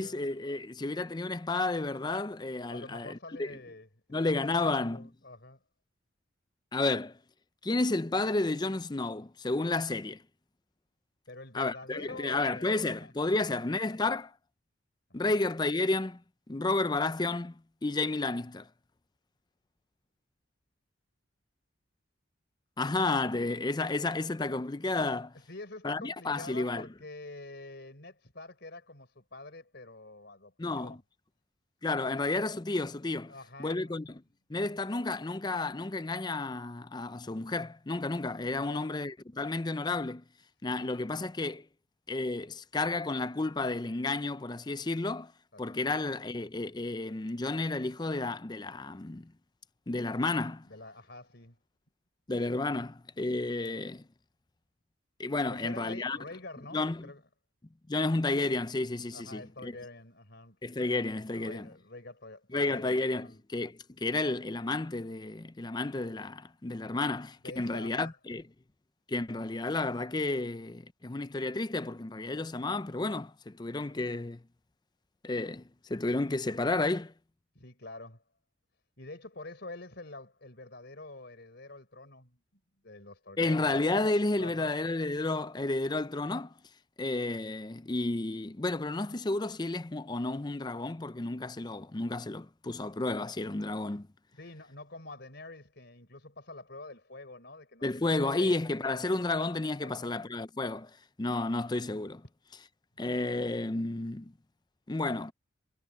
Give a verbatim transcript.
eh, eh, si hubiera tenido una espada de verdad, eh, A al- lo mejor al- le- sale, no le sale ganado. ganaban. Ajá. A ver, ¿quién es el padre de Jon Snow, según la serie? Pero el A ver, te- te- a ver, verdadero, puede ser, podría ser Ned Stark, ajá. Rhaegar Targaryen, Robert Baratheon y Jaime Lannister. Ajá, te- esa, esa, esa está complicada. Sí, esa está Para mí es fácil complicada igual. porque Ned Stark era como su padre, pero adoptivo. No, claro, en realidad era su tío, su tío. Vuelve Ajá. con... Ned Stark nunca, nunca, nunca engaña a, a su mujer, nunca, nunca. Era un No. hombre totalmente honorable. Na- lo que pasa es que eh, carga con la culpa del engaño, por así decirlo, porque era el- eh, eh, eh, Jon era el hijo de la, de la, de la hermana, De la, ajá, sí. de la hermana. Eh, y bueno, Pues en era realidad, Rey, Rhaegar, ¿no? Jon, Creo. Jon es un Targaryen, sí, sí, sí, sí, Ajá, es sí. Es, Targaryen, ajá. es Targaryen, es Rey- Targaryen. Rhaegar Tar- Rhaegar Targaryen. Targaryen, que, que era el, el amante de, el amante de la, de la hermana, que De en hecho, realidad, ajá. eh, que en realidad la verdad que es una historia triste, porque en realidad ellos se amaban, pero bueno, se tuvieron que, eh, se tuvieron que separar ahí. Sí, claro. Y de hecho, por eso él es el, au- el verdadero heredero al trono de los En Targaryen. realidad él es el Ajá. verdadero heredero, heredero al trono. Eh, y bueno, pero no estoy seguro si él es un- o no un dragón, porque nunca se lo, nunca se lo puso a prueba si era un dragón. Sí, no, no como a Daenerys, que incluso pasa la prueba del fuego, ¿no? De que no Del se fuego. Y es que congela. para ser un dragón tenías que pasar la prueba del fuego. No, no estoy seguro. Eh, bueno.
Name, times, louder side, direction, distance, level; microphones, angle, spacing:
voice 1, 0.0-3.5 4.1-5.1 6.7-7.2 7.6-10.2 11.5-14.3 15.1-16.2 16.5-18.7 22.8-25.4 25.8-26.9 30.6-31.0 31.8-33.3 33.6-34.1 34.5-40.2 40.6-41.6 42.1-45.3 45.6-49.3 49.9-50.7 52.3-54.0 55.2-56.2 56.7-57.0 57.9-59.7 60.6-61.7 62.5-68.4 69.1-74.4 75.2-77.1 83.4-86.5 87.0-94.1 97.8-100.9 101.2-102.2 103.0-104.3 104.9-105.3, left 2 dB, 20° left, 0.5 m, -31 dB
voice 2, 2.7-5.6 11.3-12.7 13.0-13.6 15.2-15.4 25.5-31.0 33.3-33.9 38.5-39.0 40.7-41.1 45.5-46.0 50.7-51.6 55.5-57.2 59.1-60.6 61.3-63.4 67.4-68.2 77.5-78.2 79.0-82.4 82.8-83.8 84.4-84.8 94.3-97.9 98.2-98.6 99.8-100.2, left 2 dB, 55° left, 4.3 m, -47 dB
head